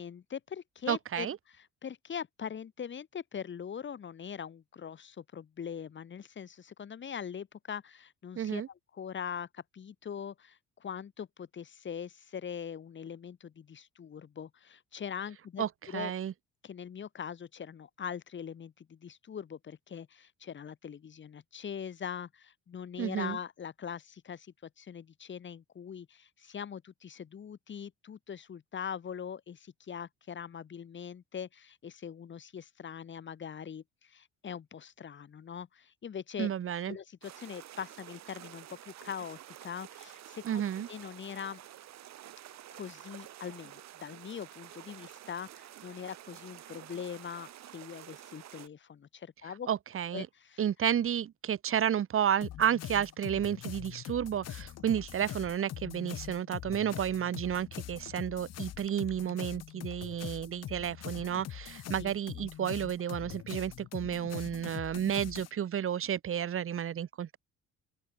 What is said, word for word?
Perché per Okay. perché apparentemente per loro non era un grosso problema, nel senso, secondo me all'epoca non si era Mh-mh. ancora capito quanto potesse essere un elemento di disturbo. C'era anche da dire Okay. che nel mio caso c'erano altri elementi di disturbo, perché c'era la televisione accesa, non Mh-mh. era la classica situazione di cena in cui siamo tutti seduti, tutto è sul tavolo e si chiacchiera amabilmente e se uno si estranea magari è un po' strano, no, invece Va bene. quella situazione, passami il termine, un po' più caotica, secondo Mh-mh. me non era così, almeno dal mio punto di vista, non era così un problema che io avessi il telefono. Cercavo Okay, comunque intendi che c'erano un po' al anche altri elementi di disturbo, quindi il telefono non è che venisse notato meno, poi immagino anche che essendo i primi momenti dei dei telefoni, no, sì, magari i tuoi lo vedevano semplicemente come un mezzo più veloce per rimanere in conta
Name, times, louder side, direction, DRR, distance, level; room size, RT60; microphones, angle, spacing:
voice 1, 0.0-1.3 1.6-8.6 8.9-16.1 16.6-36.5 36.9-41.6 42.7-49.7 50.1-50.6 62.0-62.2, left 7 dB, 40° left, 4.1 m, -42 dB
voice 2, 0.9-1.4 8.4-8.7 15.6-16.3 23.0-23.4 36.4-37.0 40.4-40.9 49.7-50.3 50.6-67.4, right 9 dB, 45° right, 2.4 m, -32 dB
sound 1, 37.2-48.7, right 12 dB, 65° right, 5.4 m, -50 dB
sound 2, 52.4-65.5, left 12 dB, 60° left, 3.9 m, -43 dB
open air
cardioid pair, 125°, 29 cm